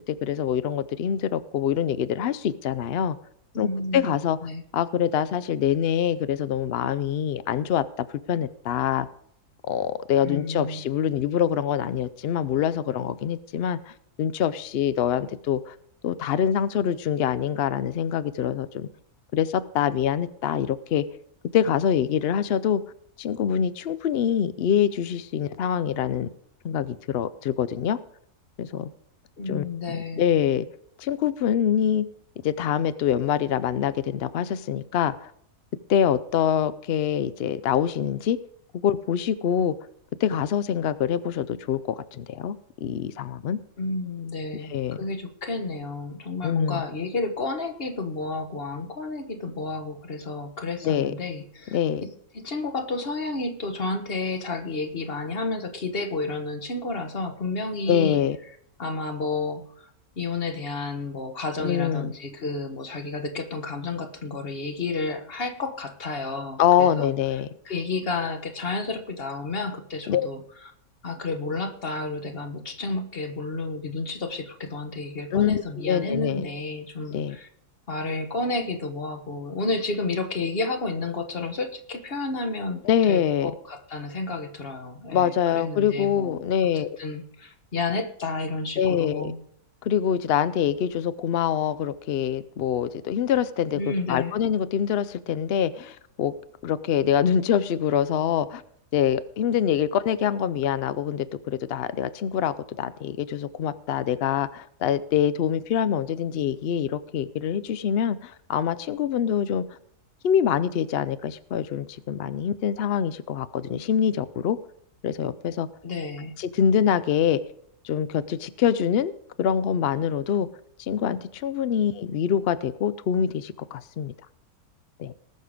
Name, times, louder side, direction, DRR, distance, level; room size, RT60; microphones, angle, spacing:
voice 1, 0.0-3.2 3.6-4.4 4.7-9.1 9.6-15.7 16.0-18.9 19.3-21.0 21.5-22.8 23.2-26.3 26.6-28.0 28.6-28.9 29.5-30.7 31.0-32.1 32.4-35.3 35.9-38.4 38.7-39.7 40.2-43.6 44.7-45.0 46.4-46.8 50.8-51.1 51.7-52.0 57.9-58.4 61.6-62.1 66.6-67.5 70.1-70.3 75.3-76.4 77.1-77.4 82.8-83.5 85.1-87.0 88.8-89.3 89.8-96.3 96.6-98.6 98.9-109.6 110.2-114.6 115.0-115.7 116.4-117.4 117.8-119.1 119.4-120.5 120.8-124.1 125.0-125.1, left 9 dB, 85° left, 15 dB, 0.5 m, -25 dB
voice 2, 3.5-4.1 4.4-4.6 10.2-10.8 29.4-30.3 43.8-58.2 58.8-59.9 60.2-67.1 67.6-70.4 71.0-77.5 77.9-86.5 86.7-89.4 93.7-94.3 115.8-116.4, left 3 dB, 40° left, 7 dB, 1.4 m, -31 dB
19.0 x 6.6 x 5.1 m, 0.69 s
omnidirectional pair, 1.7 m